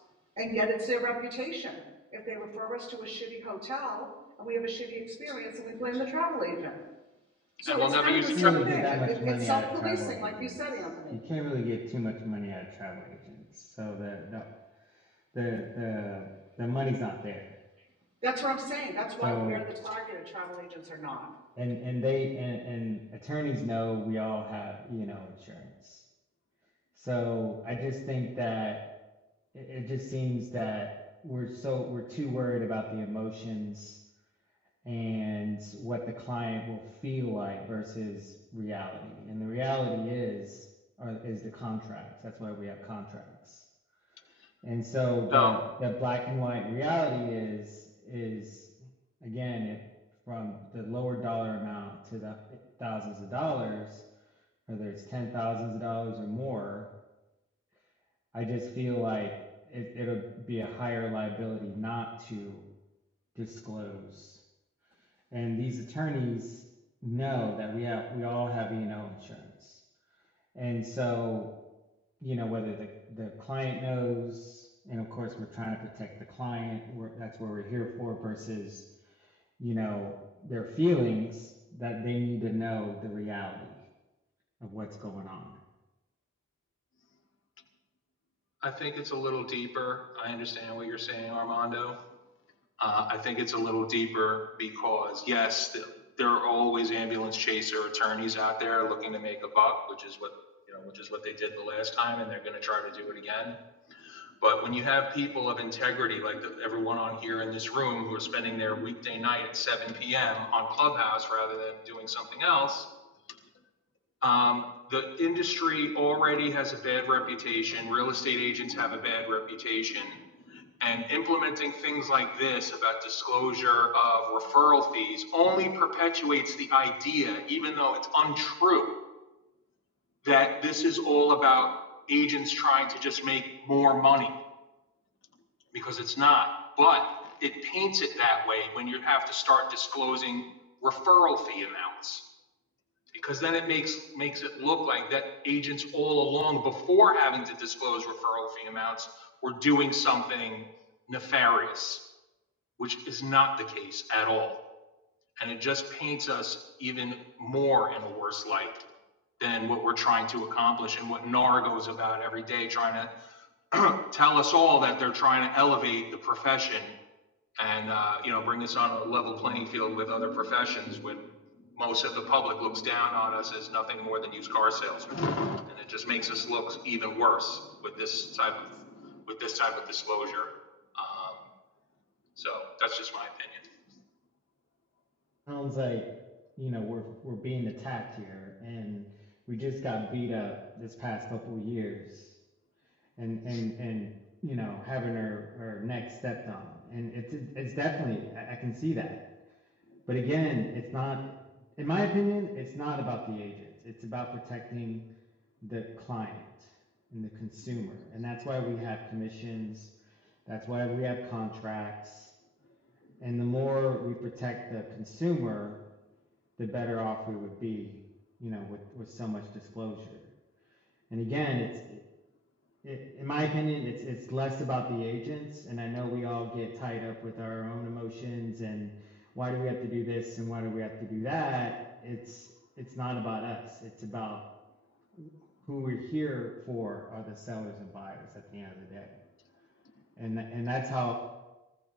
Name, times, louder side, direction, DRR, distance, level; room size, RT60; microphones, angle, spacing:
voice 1, 0.4-1.8 2.1-4.1 4.4-6.8 7.6-11.2 18.2-21.3, equal, 30° right, -2 dB, 4.3 m, -33 dB
voice 2, 7.6-8.5 45.3-45.5 88.6-92.0 92.8-95.9 96.2-100.3 100.7-103.5 103.9-112.8 114.2-114.6 114.9-120.2 120.5-128.8 130.2-131.7 132.1-134.3 135.7-136.5 136.8-137.0 137.4-140.4 140.8-142.2 143.2-150.6 151.1-152.0 152.8-154.6 155.4-158.7 159.4-163.1 163.7-166.9 167.5-171.2 171.8-180.5 180.9-181.4 182.4-183.6 193.5-193.6, left 4 dB, 75° left, 1 dB, 1.6 m, -28 dB
voice 3, 8.3-10.6 11.1-14.5 14.9-15.0 15.3-16.3 16.6-17.4 19.2-19.6 21.6-26.0 27.0-28.8 29.5-30.9 31.2-34.0 34.8-40.6 41.0-43.6 44.6-48.9 49.2-49.8 50.3-54.0 54.7-56.8 58.3-59.3 59.7-62.7 63.4-64.4 65.3-66.6 67.0-69.8 70.5-71.5 72.2-78.8 79.2-79.3 79.6-80.1 80.4-83.7 84.6-85.6 185.5-186.0 186.6-189.1 189.5-192.4 193.2-194.1 194.4-199.2 200.1-201.3 201.8-205.0 205.6-206.7 207.1-209.9 210.5-212.3 213.2-215.8 216.6-218.0 218.4-220.2 221.1-222.0 222.8-231.8 232.0-232.5 232.8-234.4 235.2-235.3 235.7-238.3 238.5-239.1 240.2-241.1, left 1 dB, 15° right, -3 dB, 1.8 m, -34 dB
23.0 x 15.5 x 3.1 m, 1.0 s
head